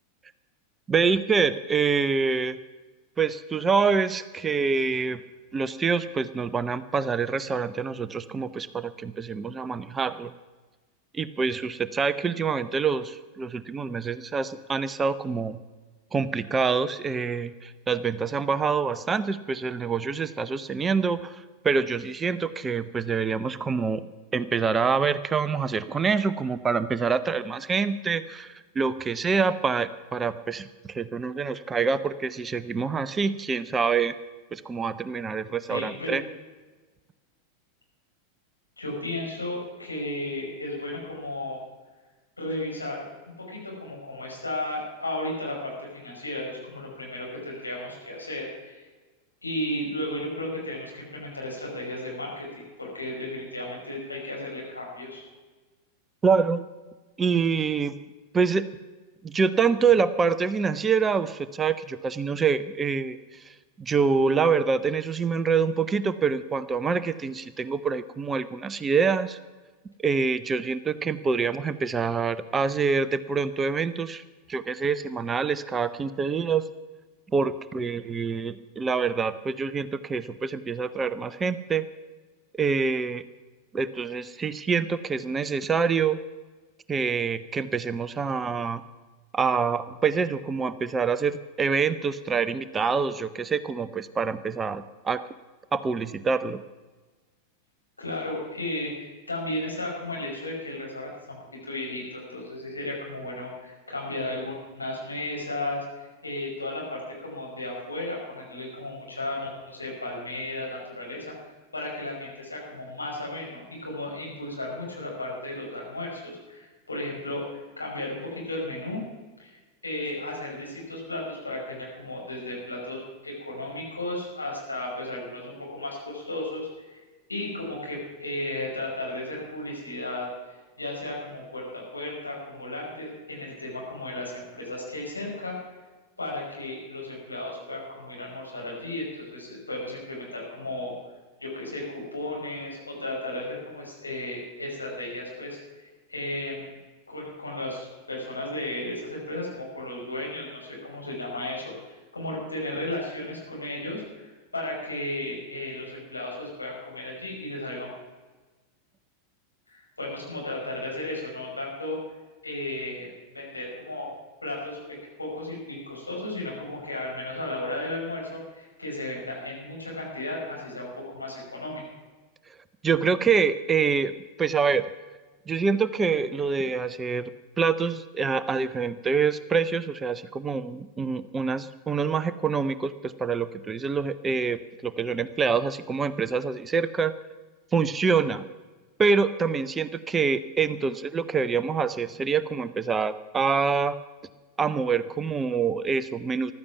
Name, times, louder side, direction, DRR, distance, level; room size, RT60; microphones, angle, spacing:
voice 1, 0.9-2.6 3.2-5.2 5.5-10.3 11.1-15.6 16.1-24.0 24.3-34.1 34.5-36.2 56.2-56.6 57.2-58.0 58.3-58.7 59.2-63.2 63.8-69.4 70.0-74.2 74.5-76.6 77.3-81.8 82.6-83.2 83.7-86.2 86.9-88.8 89.3-95.2 95.7-96.6 172.8-174.1 174.4-174.9 175.5-177.3 177.6-187.1 187.7-188.5 189.0-194.0 194.6-196.5, right 5 dB, 20° right, 13 dB, 0.7 m, -26 dB
voice 2, 35.7-36.1 38.8-41.6 42.4-43.0 43.4-48.8 49.4-55.2 98.0-101.4 101.6-111.4 111.7-119.0 119.4-119.6 119.8-127.0 127.3-130.3 130.8-135.6 136.2-140.9 141.4-145.6 146.1-146.7 147.1-157.9 159.7-162.0 162.4-164.1 164.4-171.9, left 1 dB, 80° left, -2 dB, 5.7 m, -34 dB
15.0 x 13.0 x 5.9 m, 1.3 s
figure-of-eight pair, 90°, 0 cm